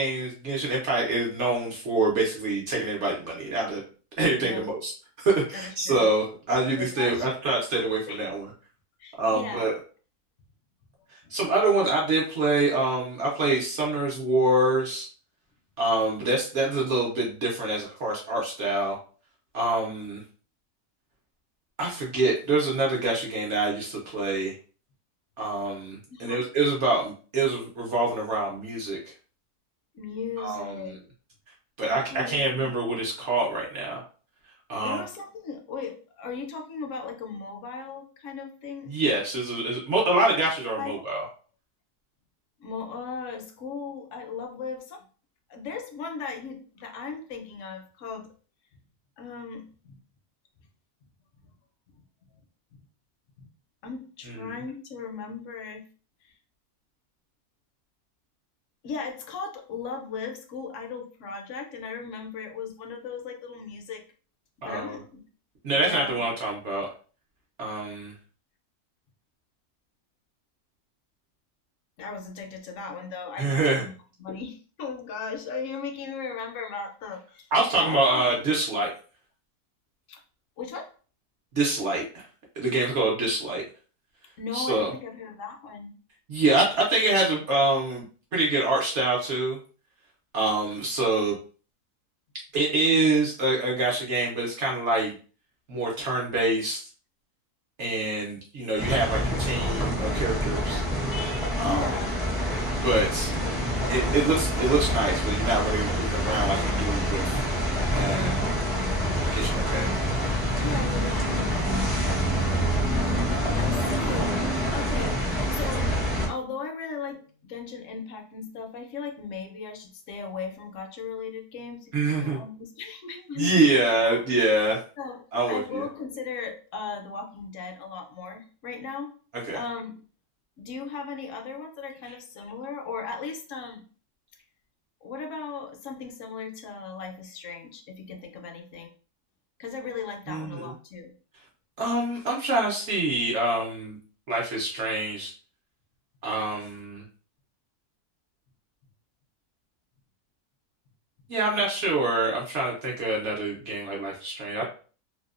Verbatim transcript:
And Genshin Impact is known for basically taking everybody's money out of everything the most. That's true. So I usually stay. I try to stay away from that one. Um, Yeah. but some other ones I did play. Um, I played Summoner's Wars. Um, but that's that's a little bit different as far as art style. Um, I forget. There's another gacha game that I used to play. Um, and it was it was about it was revolving around music. Music. Um, but I, I can't remember what it's called right now. There was Um, something. Wait, are you talking about like a mobile kind of thing? yes, it's a, it's, mo- a lot of gachas are I mobile. Mo- uh, school at Love Live. Some there's one that you that I'm thinking of called um. I'm Mm. trying to remember if yeah, it's called Love Live School Idol Project, and I remember it was one of those like little music them. Um, no, that's not the Yeah, one I'm talking about. Um, I was addicted to that one though. I spent so much money. Oh gosh, oh, you're making me remember about the I was talking about uh Dislight. which one? Dislight. The game's called Dislight. No, I don't So think I've heard of that one. yeah, I, I think it has a um pretty good art style too. Um, so it is a, a gacha game, but it's kind of like more turn based, and you know you have like your team of characters. Yeah. Um, but it, it looks it looks nice, but you're not really moving around like you do with um, Genshin Impact. Yeah, yeah, yeah. I see. Okay, so although I really like Genshin Impact and stuff, I feel like maybe I should stay away from gacha related games because I don't want to be spending my money. Yeah, yeah, So I'm I with will you. consider uh The Walking Dead a lot more right now. Okay. Um, do you have any other ones that are kind of similar, or at least um, what about something similar to Life is Strange, if you can think of anything? Because I really like that one a lot too. Um, I'm trying to see. Um, Life is Strange. Um, yeah, I'm not sure. I'm trying to think of another game like Life is Strange. I,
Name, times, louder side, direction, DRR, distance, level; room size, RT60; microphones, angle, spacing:
voice 1, 0.0-3.8 4.2-4.9 5.2-8.4 9.2-9.7 11.3-15.1 15.8-19.0 19.5-20.2 21.8-24.6 25.4-29.0 30.4-30.7 31.8-34.0 34.7-35.0 38.9-41.2 54.4-54.5 64.6-65.0 65.6-66.9 67.6-68.1 73.4-73.8 77.5-78.9 81.5-82.2 82.6-83.6 84.5-84.9 86.3-88.0 88.3-89.6 90.3-91.4 92.5-95.1 95.7-96.8 97.8-100.8 101.6-101.9 102.7-103.3 103.9-107.4 107.9-108.3 109.3-109.9 121.9-122.4 123.4-124.8 125.3-125.8 129.5-129.6 140.3-140.7 141.8-144.0 144.3-145.3 146.2-147.0 151.3-154.7, right 2 dB, 60° right, -2 dB, 0.8 m, -25 dB
voice 2, 4.4-4.7 5.5-6.1 6.7-7.3 8.1-8.2 9.0-9.7 26.1-26.4 29.9-31.0 31.8-32.7 34.8-39.0 40.8-41.1 42.6-45.1 45.5-48.3 49.2-50.0 52.7-52.8 53.8-55.8 56.2-56.3 58.8-64.0 64.6-65.1 65.7-66.3 72.0-73.9 74.2-78.4 80.1-80.2 80.6-80.9 84.4-85.9 101.5-102.2 110.6-111.4 113.3-115.2 115.5-115.9 116.3-124.2 125.0-129.1 129.5-129.9 130.6-133.9 135.0-138.9 139.6-141.1, left 5 dB, 70° left, 4 dB, 0.8 m, -37 dB
sound 1, 98.8-116.3, equal, ahead, 0.4 m, -26 dB
2.7 x 2.1 x 2.3 m, 0.38 s
omnidirectional pair, 1.6 m